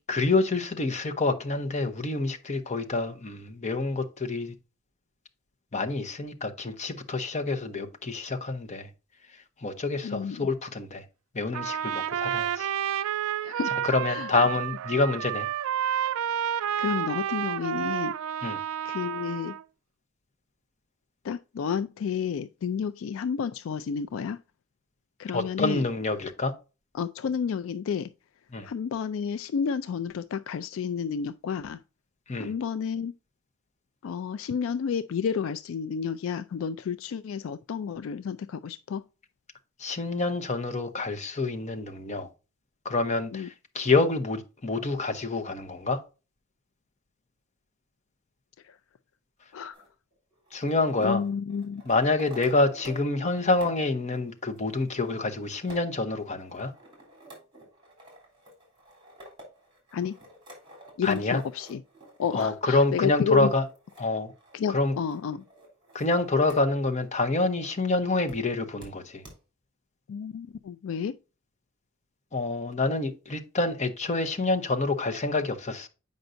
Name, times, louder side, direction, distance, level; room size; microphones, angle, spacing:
voice 1, 0.1-4.5 5.7-8.9 9.6-11.0 11.3-12.7 13.8-15.5 18.4-18.6 25.3-26.5 28.5-28.7 32.3-32.5 39.8-42.3 42.8-46.0 50.5-51.2 51.9-56.7 61.0-61.4 62.3-63.6 64.0-64.3 64.7-64.9 65.9-69.2 72.3-75.9, left 3 dB, 35° left, 0.8 m, -27 dB
voice 2, 10.0-10.5 13.4-13.7 14.1-14.3 16.2-16.5 16.8-18.1 18.8-19.6 21.2-24.4 25.2-25.9 26.9-28.1 28.6-31.8 32.4-33.1 34.0-39.0 43.3-43.5 48.6-48.8 49.5-49.8 51.0-51.8 59.9-60.2 61.0-61.8 62.2-63.5 64.5-65.4 70.1-71.2, left 6 dB, 65° left, 0.3 m, -31 dB
Trumpet, 11.5-19.6, right 10 dB, 70° right, 0.3 m, -30 dB
sound 1, 49.7-53.1 53.4-66.7 67.0-67.1 68.3-68.4 68.8-68.9 69.2-69.3, right 1 dB, 25° right, 3.2 m, -50 dB
7.9 x 5.2 x 2.6 m
head